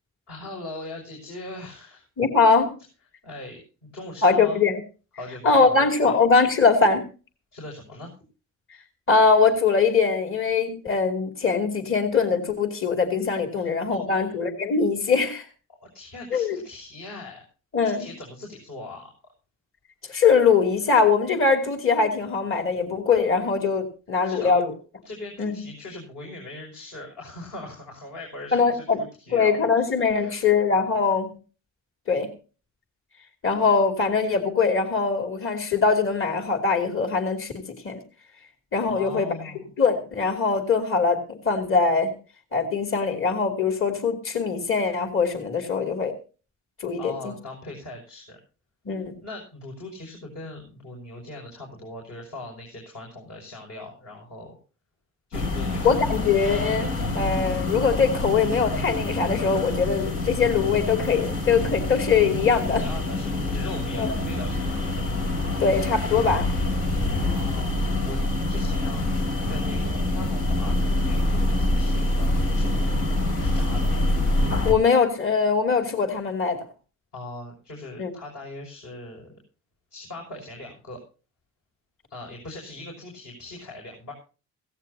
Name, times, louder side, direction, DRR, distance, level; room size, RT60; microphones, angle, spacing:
voice 1, 0.3-2.0 3.2-4.6 5.2-6.1 7.5-8.1 13.6-14.4 15.8-17.4 17.8-19.1 24.2-24.6 25.0-30.5 38.9-39.6 47.0-48.4 49.2-54.5 55.3-56.0 62.8-64.8 67.0-68.2 68.5-69.0 69.4-73.0 73.3-73.9 77.1-79.3 79.9-81.0 82.1-84.1, left 2 dB, 65° left, 0 dB, 6.3 m, -40 dB
voice 2, 2.2-2.7 4.2-4.8 5.4-7.0 9.1-15.5 16.3-16.6 17.7-18.1 20.1-24.7 25.4-25.6 28.5-29.0 29.3-31.3 32.1-32.3 33.4-38.0 38.7-39.3 39.8-42.1 42.5-46.1 46.8-47.4 48.9-49.2 55.8-62.9 64.0-64.1 65.6-66.5 67.8-68.0 74.6-76.6 78.0-78.1, left 5 dB, 45° left, 5 dB, 2.8 m, -22 dB
sound 1, 55.3-74.7, left 1 dB, 90° left, 3.7 m, -26 dB
16.5 x 16.5 x 2.8 m, 0.35 s
cardioid pair, 90°, 30 cm